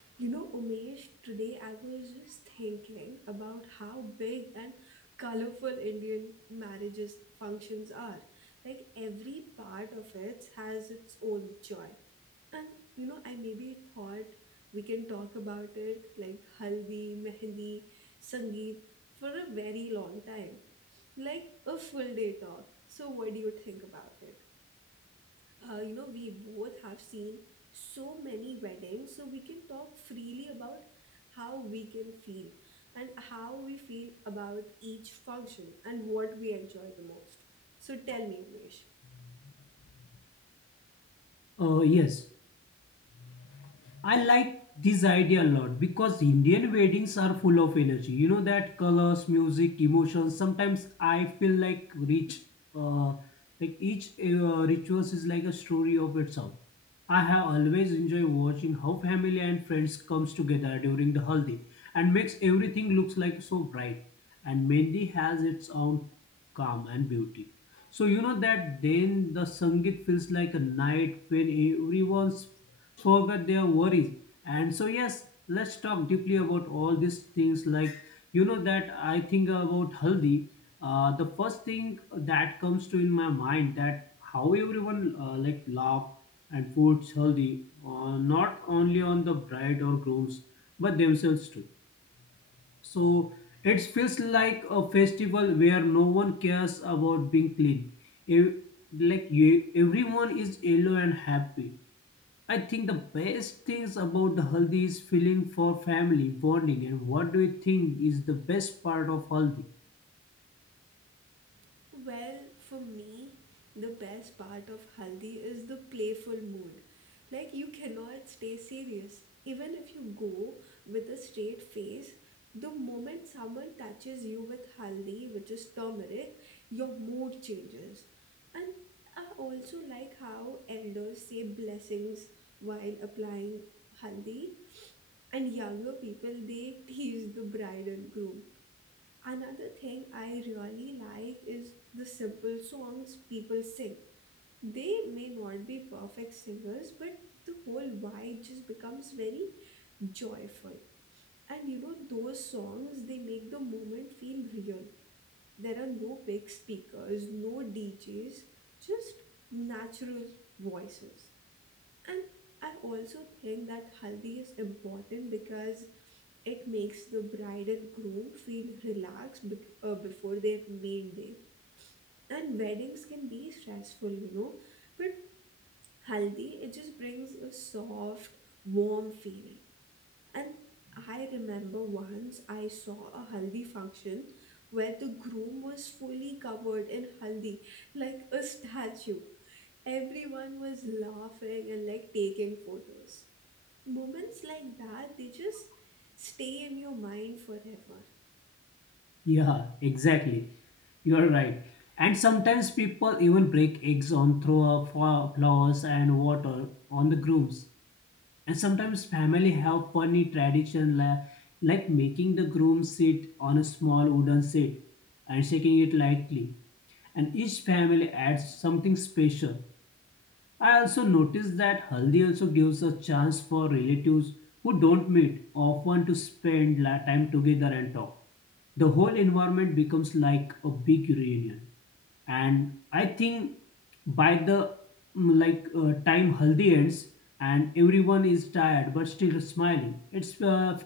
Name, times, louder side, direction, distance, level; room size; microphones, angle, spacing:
voice 1, 0.0-12.0 12.5-14.3 14.7-18.8 19.2-20.6 21.2-24.3 25.6-27.4 27.7-30.8 31.3-37.2 37.8-38.8 111.9-113.4 113.7-119.2 119.5-122.2 122.5-128.0 128.5-128.7 129.2-132.3 132.6-133.7 133.9-134.9 135.3-138.4 139.2-144.0 144.6-147.2 147.5-150.8 151.5-154.9 155.6-158.4 158.8-159.1 159.5-161.3 162.0-162.3 162.6-165.9 166.4-171.4 171.8-171.9 172.3-175.2 176.0-178.3 178.6-179.6 180.3-180.6 180.9-193.2 193.9-195.7 196.2-198.0, right 1 dB, 90° right, 0.9 m, -40 dB
voice 2, 41.6-42.2 44.0-52.4 52.7-53.2 53.6-56.5 57.1-64.0 64.4-66.0 66.6-67.4 67.9-72.4 73.0-74.1 74.5-75.2 75.5-80.4 80.8-86.1 86.5-90.4 90.8-91.6 92.8-93.3 93.6-97.9 98.3-98.6 98.9-101.7 102.5-109.6 199.3-200.5 201.0-201.6 202.0-207.6 208.5-214.7 215.3-216.5 217.1-219.6 220.6-224.3 224.6-228.1 228.8-231.6 232.3-233.5 234.1-234.7 235.1-237.0 237.4-240.8, left 4 dB, 70° left, 0.4 m, -26 dB
16.0 x 7.1 x 2.4 m
head